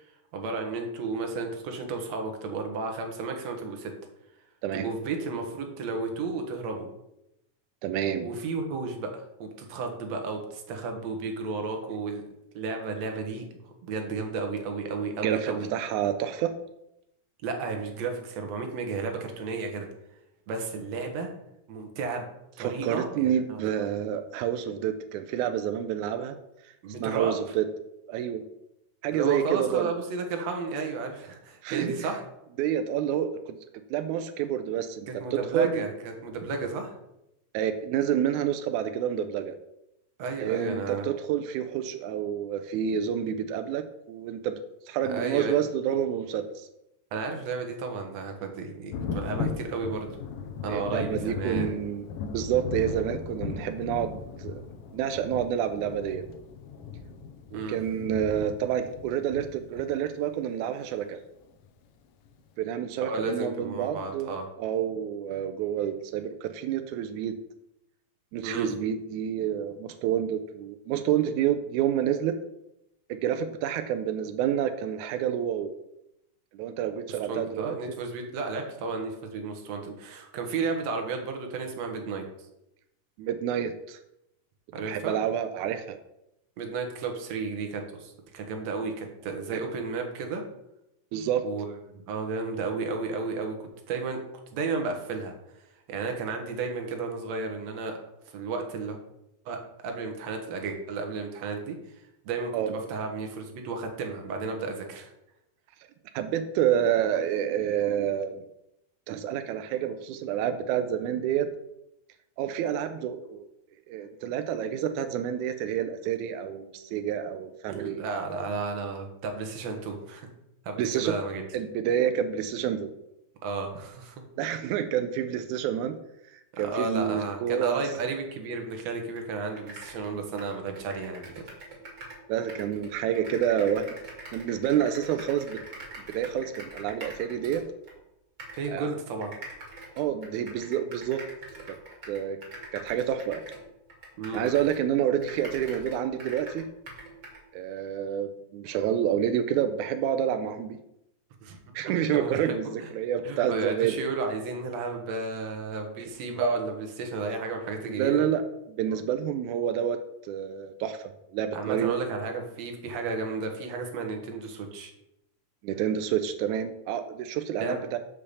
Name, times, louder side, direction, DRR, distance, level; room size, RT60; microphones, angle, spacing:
voice 1, 0.3-3.9 4.7-6.9 8.2-12.2 12.5-13.4 13.8-15.7 17.4-19.9 20.5-21.3 21.7-22.2 22.6-23.9 26.8-27.4 29.1-32.2 35.1-36.9 40.2-41.1 45.1-45.6 47.1-50.1 50.6-51.7 57.5-57.8 63.0-64.5 68.4-68.7 77.1-82.2 84.7-85.2 86.6-90.4 91.4-94.2 94.5-95.3 95.9-97.9 98.3-99.0 99.5-99.6 99.8-105.1 117.7-120.3 120.6-121.4 123.4-124.2 126.5-131.4 138.6-139.3 144.2-144.4 151.4-151.6 152.1-152.9 153.2-158.3 161.5-164.9 167.6-167.8, right 4 dB, 60° right, 4 dB, 2.2 m, -33 dB
voice 2, 7.8-8.3 15.2-16.5 22.6-26.4 27.0-27.7 28.1-28.4 29.0-29.9 31.6-32.1 32.6-33.6 33.9-35.8 37.5-39.5 40.4-44.5 44.9-46.7 50.7-52.1 52.3-54.6 54.9-56.2 57.5-61.2 62.6-67.3 68.3-72.4 73.1-75.7 76.5-77.8 83.2-84.0 84.8-86.0 89.5-89.6 91.1-91.4 102.5-102.7 106.1-108.4 109.1-111.5 112.4-113.5 113.9-118.0 120.8-121.2 121.5-122.9 124.4-126.0 126.3-128.1 132.3-134.0 134.3-135.6 136.1-137.6 138.7-138.9 140.0-141.2 141.7-141.8 142.1-142.4 142.7-143.4 144.3-146.7 147.5-150.8 151.7-154.0 157.9-158.4 158.7-160.0 160.2-162.0 165.6-168.0, right 9 dB, 85° right, 8 dB, 1.7 m, -28 dB
Thunder, 48.9-60.3 61.6-61.7 62.3-62.4, left 5 dB, 75° left, 2.4 m, -37 dB
sound 1, 129.2-129.3 129.5-132.2 132.5-137.9 138.4-138.7 139.2-144.9 145.2-147.4, right 2 dB, 35° right, 2.5 m, -44 dB
6.7 x 5.4 x 6.8 m, 0.84 s
omnidirectional pair, 4.0 m